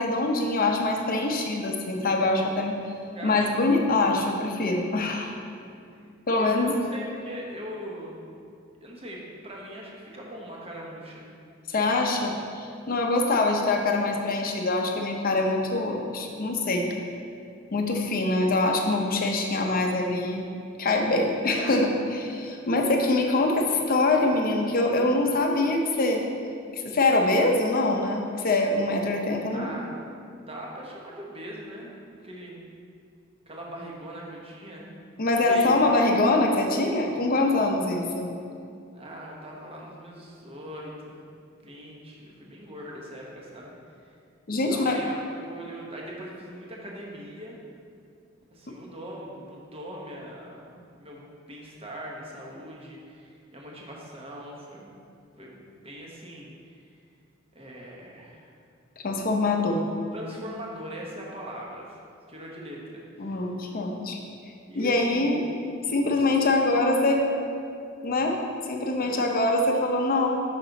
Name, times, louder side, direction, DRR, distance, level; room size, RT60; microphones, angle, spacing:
voice 1, 0.0-2.8 3.2-5.3 6.3-6.8 11.7-16.9 17.7-20.4 20.8-26.2 26.7-29.7 35.2-38.3 44.5-45.0 59.0-59.8 63.2-64.2 64.7-65.4 65.8-67.2 68.0-68.4 68.7-70.4, left 2 dB, 45° left, 2 dB, 0.7 m, -24 dB
voice 2, 3.1-3.7 6.3-8.4 8.8-11.3 21.5-21.8 29.5-29.9 30.4-32.6 33.5-34.9 35.5-35.7 38.9-41.2 41.6-43.7 44.7-47.6 48.5-55.0 55.4-56.5 57.5-58.5 60.1-61.9 62.3-63.3 64.7-65.3 66.0-66.9 67.3-67.4 69.0-69.3, equal, 30° right, -3 dB, 1.0 m, -41 dB
5.9 x 5.8 x 3.9 m, 2.4 s
head